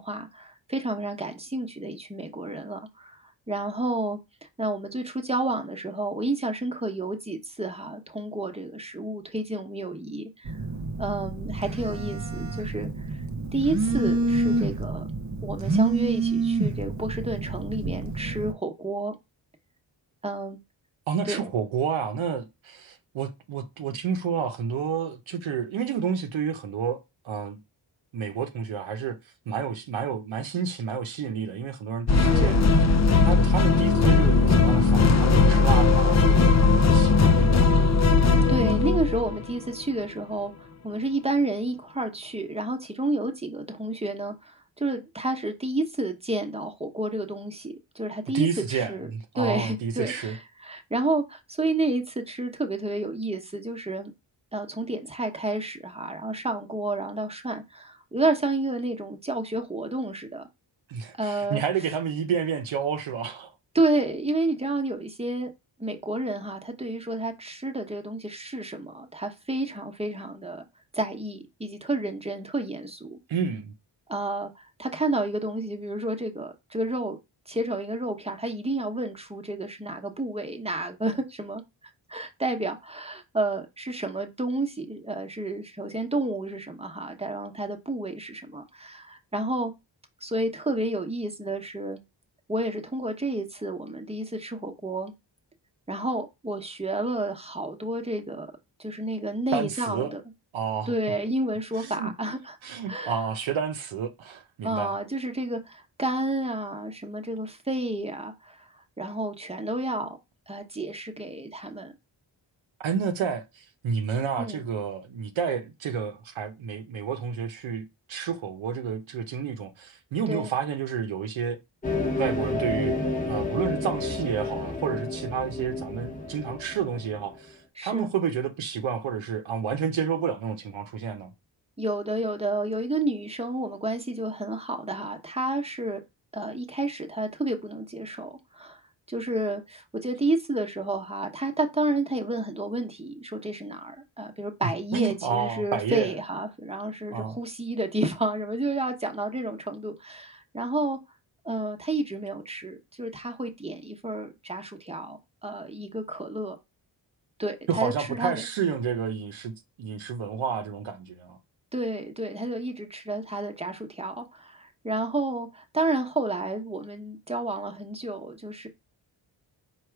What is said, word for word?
化非常非常感兴趣的一群美国人了。然后，那我们最初交往的时候，我印象深刻有几次哈，通过这个食物推进我们友谊，嗯，还挺有意思。就是第一次是这个我们相约一起去这个波士顿城里面吃火锅，嗯，哦，那吃对，火锅啊，那我我我听说啊，很多就是因为这个东西对于很多嗯、呃美国同学啊还是蛮有蛮有蛮新奇、蛮有吸引力的，因为很多人第一次见面，他他们第一次对这个有什么样的反应？他们会吃辣的吗？还是会喜欢这个？对，那个时候我们第一次去的时候，我们是一班人一块儿去，然后其中有几个同学呢，就是他是第一次见到火锅这个东西，就是他第第一次一次见，吃，嗯对 哦，第一次对，吃，然后所以那一次吃特别特别有意思，就是呃从点菜开始哈，然后上锅，然后到涮，有点像一个那种教学活动似的，你呃，还得给他们一遍遍教是吧？对，因为你知道有一些美国人哈，他对于说他吃的这个东西是什么，他非常非常的在意，以及特认真、特严肃。嗯，呃，他看到一个东西，就比如说这个这个肉切成一个肉片儿，他一定要问出这个是哪个部位，哪个什么代表，呃，是什么东西，呃，是首先动物是什么哈，再然后它的部位是什么，然后所以特别有意思的是，我也是通过这一次我们第一次吃火锅，然后我学了好多这个就是那个单内脏词的，啊对，英文说法。啊，学单词，明白。呃，就是这个肝啊，什么这个肺呀，然后全都要呃解释给他们。哎，那在你们啊，这嗯个你带这个还美美国同学去吃火锅这个这个经历中，你有没有对，发现，就是有一些外国人对于呃，无论是脏器也好啊，或者是其他一些咱们经常吃的东西也好，他们是。会不会觉得不习惯，或者是啊完全接受不了那种情况出现呢？有的有的，有一个女生，我们关系就很好的哈，她是呃一开始她特别不能接受，就是我记得第一次的时候哈，她她当然她也问很多问题，说这是哪儿？呃，比如百叶其实哦，是百叶肺哈，然后是是啊，呼吸的地方，什么就要讲到这种程度，然后呃她一直没有吃，就是她会点一份儿炸薯条，呃一个可乐，对，就好她像不太吃她的适应这个饮食饮食文化这种感觉啊。对对，他就一直吃着他的炸薯条。然后当然后来我们交往了很久，就是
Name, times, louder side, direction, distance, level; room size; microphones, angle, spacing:
voice 1, 0.0-4.2 4.6-10.6 11.0-13.2 13.5-15.0 15.4-19.1 20.2-20.6 21.2-21.4 32.1-32.6 38.2-49.1 49.4-54.1 54.5-60.4 61.2-61.6 63.7-65.5 65.8-70.7 70.9-73.2 74.1-77.2 77.5-81.6 82.1-89.7 90.2-92.0 92.5-95.1 95.9-98.5 98.8-100.2 100.9-102.6 102.9-103.2 104.6-108.7 109.0-110.2 110.5-111.9 114.4-114.6 120.3-120.5 127.8-128.1 131.8-136.0 136.3-138.8 139.1-151.0 151.4-156.6 157.4-158.4 161.7-168.7, right 2 dB, 15° right, 1.0 m, -30 dB
Telephone, 10.4-18.5, right 3 dB, 40° right, 0.6 m, -28 dB
voice 2, 21.1-27.0 27.2-27.6 28.1-29.2 29.5-32.8 33.2-37.7 48.3-50.4 60.9-63.5 73.3-73.7 99.5-100.1 100.5-100.9 101.8-102.1 102.6-104.9 112.8-121.6 122.2-123.0 123.2-131.3 144.9-146.1 147.1-147.4 157.7-159.5 159.8-161.4, right 7 dB, 85° right, 0.7 m, -30 dB
sound 1, 32.1-39.4, left 4 dB, 35° left, 0.6 m, -19 dB
sound 2, 121.8-127.4, left 3 dB, 15° left, 1.0 m, -30 dB
4.7 x 2.4 x 4.5 m
cardioid pair, 65°, 46 cm